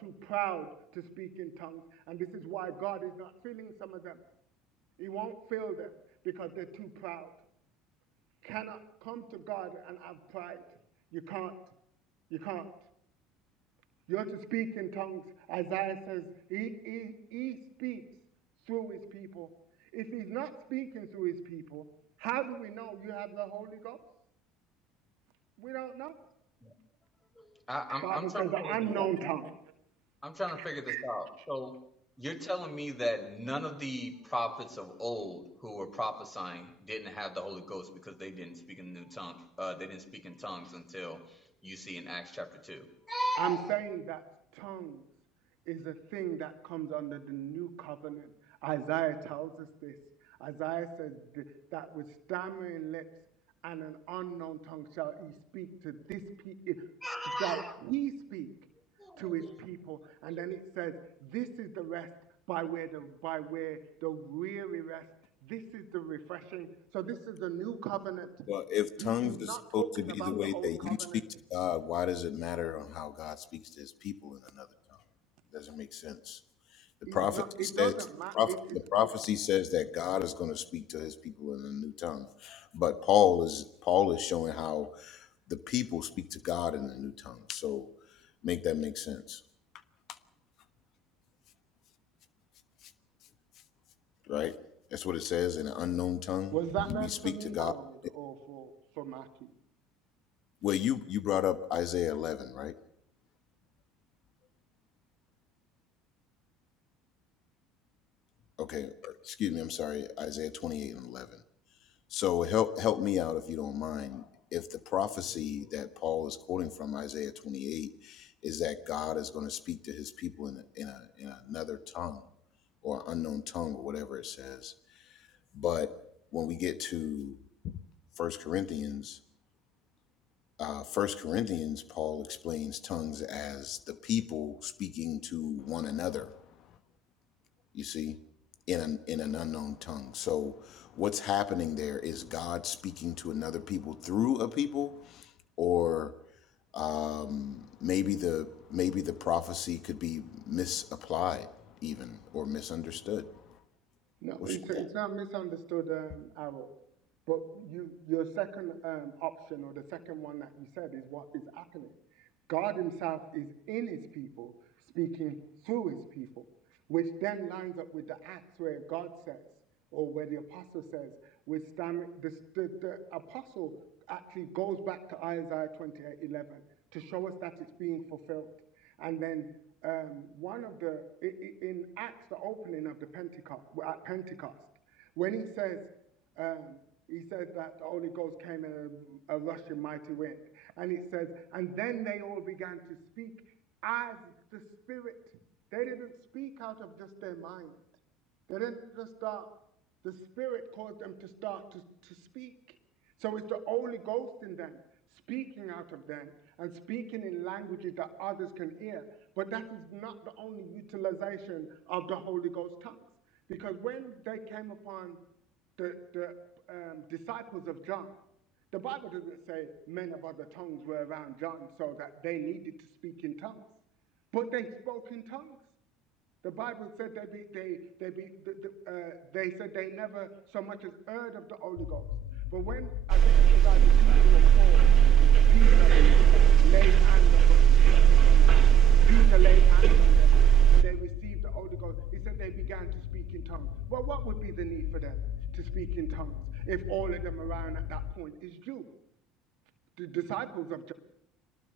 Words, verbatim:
too proud to speak in tongues. And this is why God is not filling some of them. He won't fill them because they're too proud. Cannot come to God and have pride. You can't. You can't. You have to speak in tongues. Isaiah says he, he, he speaks through his people. If he's not speaking through his people, how do we know you have the Holy Ghost? We don't know. I, I'm, I'm trying to figure unknown tongue. I'm trying to figure this out. So you're telling me that none of the prophets of old who were prophesying didn't have the Holy Ghost because they didn't speak in new tongue. Uh, they didn't speak in tongues until you see in Acts chapter two. I'm saying that tongues is a thing that comes under the new covenant. Isaiah tells us this. Isaiah says that with stammering lips and an unknown tongue shall he speak to this people, shall he speak to his people. And then it says, this is the rest by where the by where the weary rest. This is the refreshing. So this is the new covenant. Well, if tongues is supposed to be the way that you speak to God, why does it matter on how God speaks to his people in another tongue? It doesn't make sense. The prophet says, the prophecy says that God is going to speak to his people in a new tongue. But Paul is Paul is showing how the people speak to God in a new tongue. So make that make sense. Right? That's what it says, in an unknown tongue. Was that we speak to God. Or for, for Matthew? Well, you, you brought up Isaiah eleven, right? Okay, excuse me, I'm sorry, Isaiah twenty-eight and eleven. So help help me out if you don't mind. If the prophecy that Paul is quoting from Isaiah twenty-eight is that God is going to speak to his people in a, in, a, in another tongue or unknown tongue or whatever it says. But when we get to First Corinthians, uh, First Corinthians, Paul explains tongues as the people speaking to one another, you see, in an, in an unknown tongue. So what's happening there is God speaking to another people through a people, or um, maybe the maybe the prophecy could be misapplied even or misunderstood. No, it's, it's not misunderstood, um, Arrow. But you, your second um, option, or the second one that you said, is what is happening. God himself is in his people, speaking through his people, which then lines up with the Acts where God says, or where the apostle says, with stammering, the, the, the apostle actually goes back to Isaiah twenty-eight eleven to show us that it's being fulfilled. And then um, one of the, in Acts, the opening of the Pentecost, at Pentecost, when he says, um, he says that the Holy Ghost came in a, a rushing mighty wind. And it says, and then they all began to speak as the Spirit. They didn't speak out of just their mind. They didn't just start, the Spirit caused them to start to, to speak. So it's the Holy Ghost in them, speaking out of them and speaking in languages that others can hear. But that is not the only utilization of the Holy Ghost tongues. Because when they came upon the, the um, disciples of John, the Bible doesn't say men of other tongues were around John so that they needed to speak in tongues. But they spoke in tongues. The Bible said they be, they they be uh, they said they never so much as heard of the Holy Ghost. But when I think it's about the people of Paul, Peter laid hands on them. Peter laid hands on them, and they received the Holy Ghost. He said they began to speak in tongues. Well, what would be the need for them to speak in tongues if all of them around at that point is Jew, the disciples of John?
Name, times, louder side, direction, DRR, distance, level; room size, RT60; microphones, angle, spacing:
voice 1, 0.0-4.2 5.0-5.9 6.2-7.3 8.4-10.6 11.1-11.5 12.3-12.7 14.1-18.0 18.7-19.5 19.9-21.9 22.2-24.0 25.6-26.2 27.9-29.5 30.6-31.0 43.4-44.2 44.5-45.0 45.7-50.0 50.2-53.1 53.6-56.8 57.4-58.5 59.2-60.9 61.2-62.1 62.5-65.1 65.4-68.3 69.0-71.2 77.1-78.8 79.7-79.9 96.5-99.5 154.2-156.7 157.3-161.9 162.5-164.5 164.9-165.4 165.6-166.3 166.9-169.5 169.9-171.1 171.5-173.7 174.1-176.6 176.9-177.5 177.8-178.5 178.8-179.5 179.8-184.5 185.0-185.8 186.4-186.8 187.1-193.3 193.8-195.1 195.7-197.8 198.5-199.5 200.0-202.8 203.2-204.8 205.3-206.3 206.6-209.0 209.4-213.0 213.5-215.2 215.8-216.3 216.7-218.1 218.7-222.7 223.0-223.6 224.3-225.6 226.4-232.1 232.5-234.8 235.5-236.2 236.6-238.6 239.1-240.3 240.7-245.2 245.5-248.9 250.0-250.9, right 12 dB, 70° right, 8 dB, 2.2 m, -38 dB
voice 2, 27.4-29.3 30.2-31.7 32.2-43.7 57.0-57.7 59.0-59.5 60.3-60.6, equal, 5° left, 7 dB, 4.6 m, -38 dB
voice 3, 68.5-69.8 70.3-70.8 71.5-74.7 75.5-76.4 77.1-77.4 77.8-77.9 78.3-85.2 85.5-87.9 88.4-89.4 94.3-94.5 94.9-96.5 97.2-97.7 100.6-102.7 108.6-111.3 112.1-114.2 114.5-117.9 118.4-122.2 122.8-124.7 125.5-125.9 126.3-127.3 128.2-129.2 130.6-136.3 137.8-138.1 138.7-144.9 145.6-146.1 146.7-151.5 151.8-153.2, left 11 dB, 60° left, 14 dB, 1.3 m, -33 dB
sound 1, 231.8-248.1, left 11 dB, 85° left, 1.1 m, -36 dB
sound 2, 233.1-240.8, right 9 dB, 45° right, 2.7 m, -18 dB
23.0 x 19.5 x 6.8 m, 0.73 s
hypercardioid pair, 80°, 0 cm